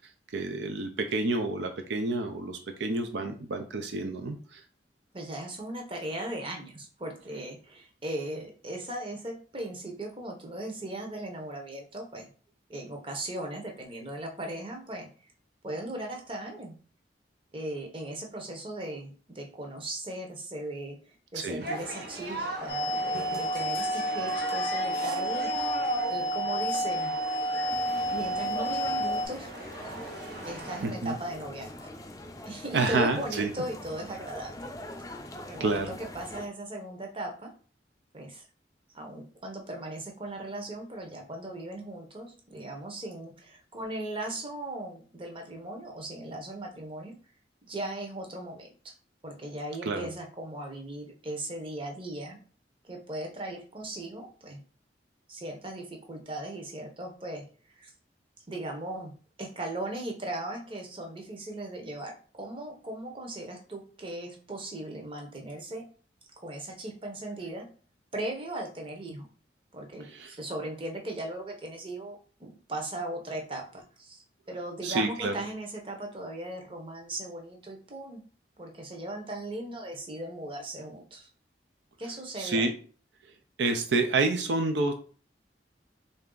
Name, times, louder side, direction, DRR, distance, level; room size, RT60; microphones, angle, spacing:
voice 1, 0.3-4.6 21.3-21.6 30.8-31.1 32.7-33.5 35.6-35.9 49.9-50.1 70.1-70.3 74.8-75.3 82.4-82.7 83.6-84.9, right 3 dB, 80° right, 6 dB, 0.5 m, -28 dB
voice 2, 5.1-12.3 12.7-15.1 15.6-16.7 17.5-25.7 26.1-27.1 28.1-29.5 30.5-31.9 32.5-34.5 35.5-37.5 38.1-38.5 38.9-47.2 47.7-48.9 49.2-52.4 52.8-54.6 55.3-57.4 57.7-57.9 58.5-59.1 59.4-65.9 66.4-67.7 68.1-69.3 69.7-78.2 78.6-81.3 82.0-82.7, right 1 dB, 30° right, 1 dB, 0.8 m, -38 dB
sound 1, 21.6-30.8, right 1 dB, 65° right, 0.9 m, -39 dB
sound 2, 22.7-29.3, equal, 60° left, 0.6 m, -30 dB
sound 3, 27.7-36.5, left 1 dB, 20° left, 0.4 m, -43 dB
3.3 x 2.7 x 3.8 m, 0.39 s
head